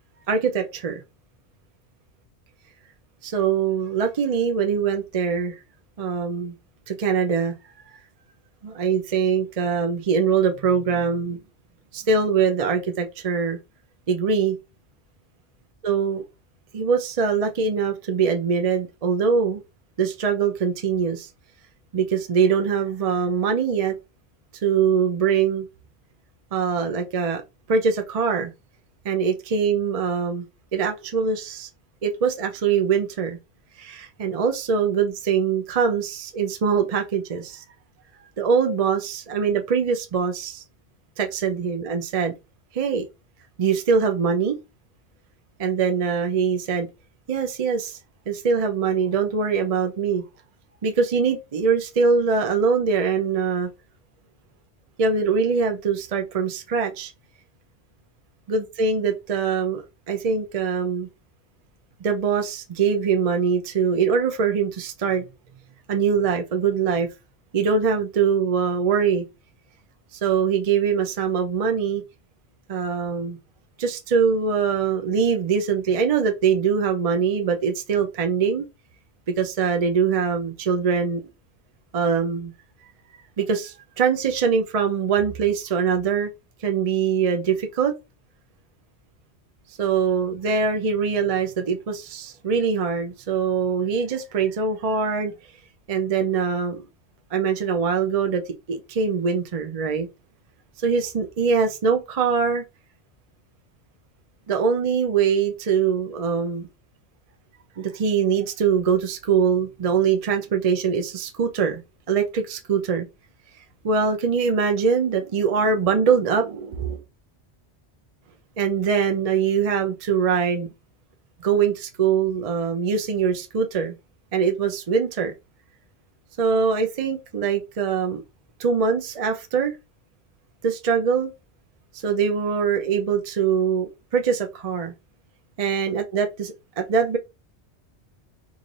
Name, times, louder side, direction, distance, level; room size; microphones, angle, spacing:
voice 1, 0.3-1.0 3.2-5.6 6.0-6.5 6.9-7.5 8.6-11.4 11.9-13.6 14.1-14.6 15.8-16.2 16.7-19.6 20.0-21.3 21.9-23.9 24.6-25.6 26.5-27.4 27.7-28.5 29.0-30.4 30.7-31.7 32.0-33.4 33.8-37.6 38.4-40.6 41.2-42.3 42.7-43.0 43.6-44.6 45.6-46.9 47.3-48.0 48.3-50.2 50.8-53.7 55.0-57.1 58.5-61.1 62.0-65.2 65.9-67.1 67.5-69.2 70.1-72.0 72.7-73.4 73.8-78.7 79.4-81.2 81.9-82.5 83.4-86.3 86.6-88.0 89.8-95.3 95.9-96.9 97.3-98.4 98.7-100.1 100.8-102.6 104.5-106.7 107.8-111.8 112.1-113.0 113.8-117.0 118.6-120.7 121.4-123.9 124.3-125.3 126.4-128.2 128.6-129.8 130.6-131.3 132.0-134.9 135.6-137.2, right 6 dB, 50° right, 0.4 m, -23 dB
3.2 x 2.5 x 3.8 m
omnidirectional pair, 1.2 m